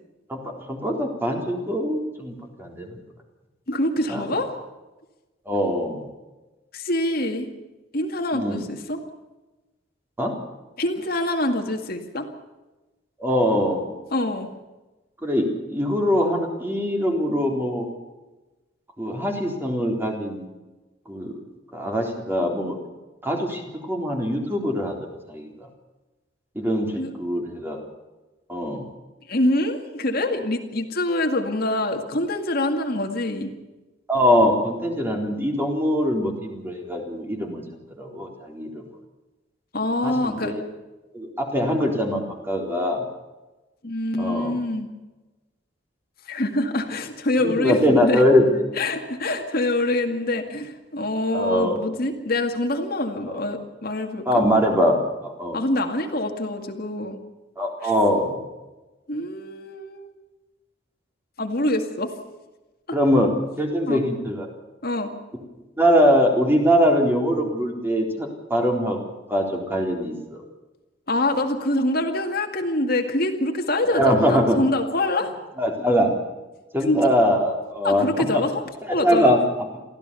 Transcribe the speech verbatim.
한바 한바닥 반 정도 정도밖에 안 되는 것 같아. 그렇게 작아? 어. 혹시 힌트 하나만 더 줄 수 음. 있어? 어? 힌트 하나만 더 줄 수 있어? 어. 어. 그래, 이거로 하는, 이 이름으로 뭐, 그 하시성을 가진 그 아가씨가 뭐, 가족 시트콤 하는 유튜브를 하더라, 자기가. 이런 짓을 해가, 어. 음? 그래? 리, 유튜브에서 뭔가 컨텐츠를 한다는 거지? 어, 콘텐츠를 하는데 이 동물을 모티브로 해가지고 이름을 쳤더라고, 자기 이름을. 아, 그, 그 앞에 한 글자만 바꿔가, 음, 어. 전혀 모르겠는데. 전혀 모르겠는데. 어, 어, 뭐지? 내가 정답 한 번만 말해볼까? 아, 말해봐. 어. 아, 근데 아닐 것 같아가지고. 어, 어. 음, 아, 모르겠어. 그러면 결정적 힌트가 어. 나라 우리나라를 영어로 부를 때 첫 발음하고가 좀 관련이 있어. 아, 나도 그 정답을 계속 생각했는데 그게 그렇게 사이즈가 작나? 정답 코알라? 아, 잘라. 정답. 아, 그렇게 작아? 코알라 작아.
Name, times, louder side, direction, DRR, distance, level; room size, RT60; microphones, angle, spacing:
voice 1, 0.3-3.0 4.1-4.3 5.5-6.0 8.3-8.7 10.2-10.3 13.2-13.9 15.2-17.9 19.0-20.4 21.1-21.4 21.7-22.8 23.2-25.0 25.3-25.7 26.5-27.8 28.5-28.8 34.1-37.6 38.0-38.8 40.0-40.6 41.1-43.0 44.2-44.6 47.4-48.6 51.3-51.8 53.2-53.4 54.3-55.6 57.6-58.4 62.9-63.3 63.6-64.5 65.8-69.0 69.3-70.4 73.8-74.6 75.6-76.1 76.7-78.4 78.8-79.8, equal, 10° right, 1 dB, 4.0 m, -22 dB
voice 2, 3.7-4.5 6.7-7.5 7.9-9.0 10.8-12.3 14.1-14.5 27.0-27.1 29.3-33.5 39.7-40.5 43.8-44.9 46.3-48.2 48.8-54.4 55.5-57.2 57.8-57.9 59.1-60.1 61.4-62.1 63.9-64.0 64.8-65.1 71.1-75.3 76.9-77.0 77.8-78.6 78.9-79.3, left 1 dB, 50° left, 4 dB, 2.2 m, -25 dB
24.0 x 15.5 x 7.0 m, 1.1 s
head